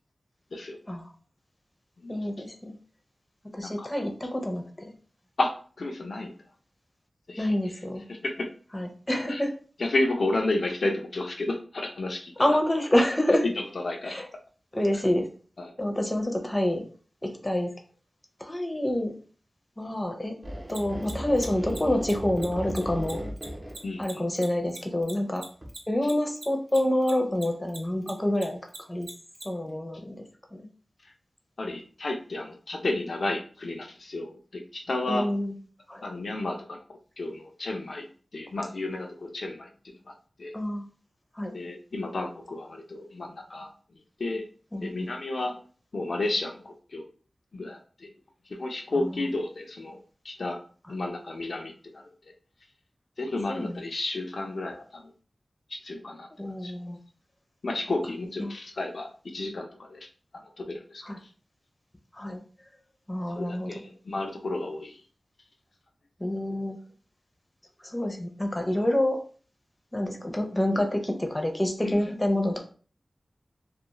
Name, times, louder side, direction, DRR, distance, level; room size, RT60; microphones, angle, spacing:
voice 1, 0.5-0.9 2.0-2.2 3.6-3.9 5.4-5.5 5.8-6.4 7.3-7.5 8.1-8.5 9.3-9.4 9.8-12.6 13.4-13.5 13.8-14.2 15.6-15.7 23.8-24.2 31.0-31.1 31.6-35.3 36.0-36.8 37.2-40.1 40.4-40.6 41.5-43.7 44.2-44.5 44.8-45.6 45.9-47.1 47.5-48.1 48.5-50.0 50.2-50.6 50.9-52.0 53.2-55.1 55.7-56.3 56.6-56.7 57.6-60.1 60.3-61.3 63.3-65.0 71.8-72.1, left 2 dB, 75° left, 2 dB, 0.4 m, -32 dB
voice 2, 2.1-2.8 3.5-4.9 7.4-8.0 8.7-9.5 12.4-13.4 14.0-14.3 14.7-15.3 15.8-16.8 17.2-17.7 18.4-19.1 19.8-20.4 20.7-23.2 24.0-25.5 25.9-28.6 28.9-29.1 29.4-30.7 35.1-35.5 35.9-36.0 40.5-40.8 41.3-41.5 44.7-45.1 49.0-49.1 53.5-53.8 56.4-57.0 58.4-58.5 61.0-61.2 62.1-62.4 63.1-63.8 66.2-66.8 67.8-69.2 69.9-72.6, left 1 dB, 20° left, 3 dB, 0.5 m, -27 dB
sound 1, 20.4-24.0 25.6-25.7, equal, 35° right, 0.7 m, -36 dB
Mechanisms, 20.7-27.4 27.7-29.4, right 2 dB, 70° right, 0.6 m, -41 dB
2.3 x 2.3 x 2.9 m, 0.41 s
wide cardioid pair, 65°, 0 cm